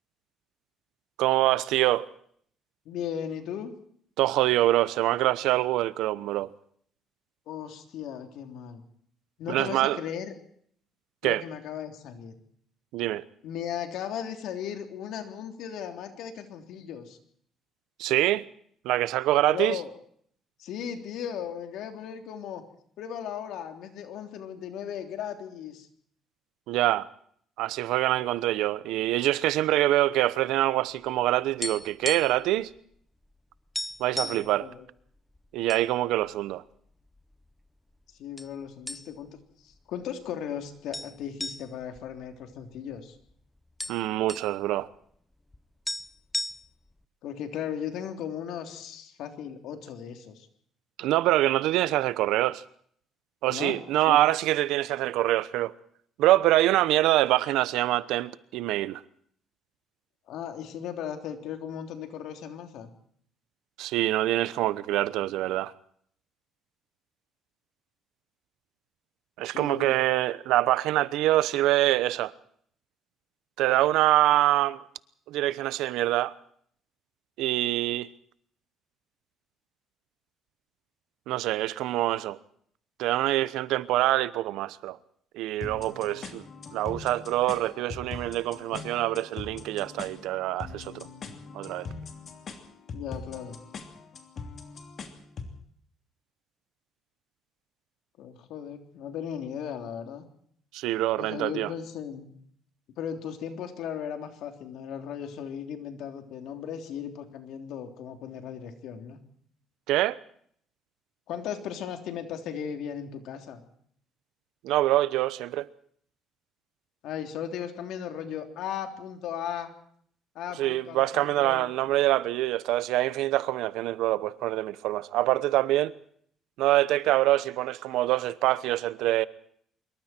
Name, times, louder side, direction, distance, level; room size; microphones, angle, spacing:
voice 1, 1.2-2.1 4.2-6.5 9.5-10.0 11.2-11.4 12.9-13.2 18.0-18.4 18.8-19.8 26.7-27.1 27.6-32.7 34.0-34.7 35.5-36.6 43.9-44.9 51.0-52.6 53.4-55.7 56.2-59.0 63.8-65.7 69.4-72.3 73.6-74.8 75.3-76.3 77.4-78.1 81.3-82.4 83.0-85.0 85.3-86.5 86.7-91.1 91.5-91.9 100.7-101.7 109.9-110.2 114.6-115.7 120.6-125.9 126.6-129.3, right 15 dB, 85° right, 0.9 m, -25 dB
voice 2, 2.8-3.7 7.5-8.8 9.4-10.3 11.2-12.3 13.4-17.2 19.5-19.9 20.6-22.7 23.0-25.9 34.1-34.8 38.2-43.2 47.2-50.5 53.5-54.2 60.3-62.9 69.5-70.0 92.9-93.6 98.2-100.2 101.2-102.3 102.9-109.2 111.3-113.6 117.0-119.7 120.3-121.7, left 8 dB, 70° left, 3.3 m, -37 dB
sound 1, 31.0-32.5 32.8-32.9 33.3-33.4 33.7-34.5 35.2-35.8 36.2-36.4 37.1-37.7 38.4-38.5 38.9-39.4 39.7-39.8 40.9-43.0 43.3-43.4 43.6-44.5 45.5-45.6 45.9-46.9, left 1 dB, 10° left, 0.9 m, -35 dB
sound 2, 85.6-95.6, left 4 dB, 40° left, 3.0 m, -42 dB
25.0 x 23.0 x 4.5 m
cardioid pair, 135°, 0 cm